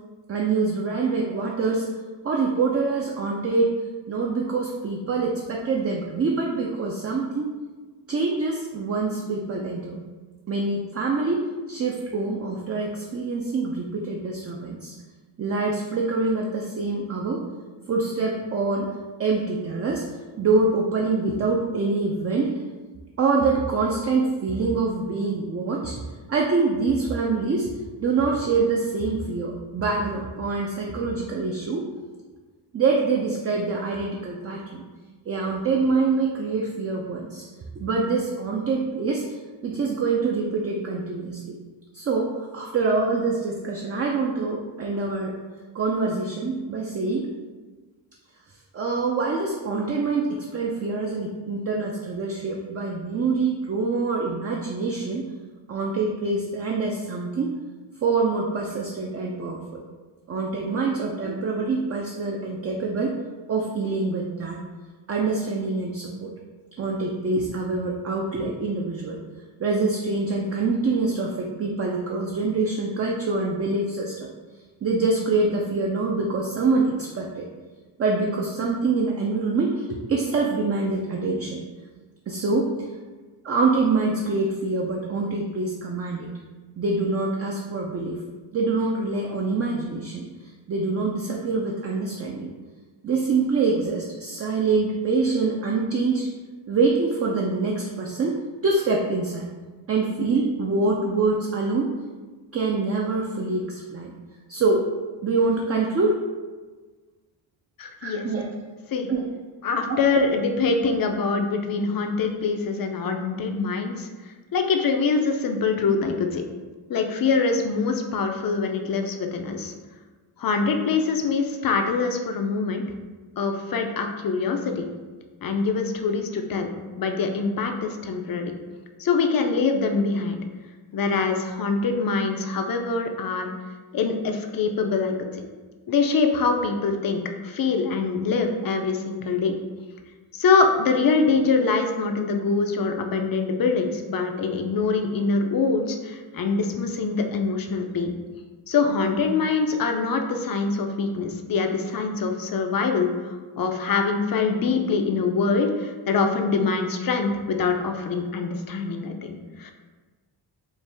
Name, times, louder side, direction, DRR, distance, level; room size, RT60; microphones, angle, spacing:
voice 1, 0.3-1.9 2.2-3.8 4.1-7.5 8.1-10.0 10.5-11.4 11.7-14.9 15.4-17.4 17.9-18.9 19.2-20.1 20.4-22.5 23.2-26.0 26.3-27.7 28.0-31.8 32.7-34.8 35.3-37.4 37.8-41.6 41.9-45.3 45.7-47.3 48.7-55.3 55.7-57.5 58.0-59.8 60.3-63.2 63.5-64.6 65.1-66.3 66.8-69.2 69.6-74.3 74.8-77.4 78.0-81.6 82.3-82.7 83.4-86.3 86.8-88.2 88.5-92.5 93.0-96.3 96.7-98.4 98.6-99.5 99.9-101.9 102.5-104.1 104.5-104.9 105.2-106.2 108.0-108.4 109.1-109.2 109.9-110.0, right 3 dB, 35° right, -1 dB, 0.4 m, -25 dB
voice 2, 107.8-108.3 108.9-109.1 109.6-114.1 114.5-116.4 116.9-119.7 120.4-122.8 123.4-124.9 125.4-126.7 127.0-128.5 129.0-130.4 130.9-133.5 133.9-135.2 135.9-139.5 140.3-148.1 148.7-159.7, left 4 dB, 45° left, 5 dB, 0.5 m, -24 dB
4.5 x 2.4 x 3.3 m, 1.3 s
cardioid pair, 105°, 48 cm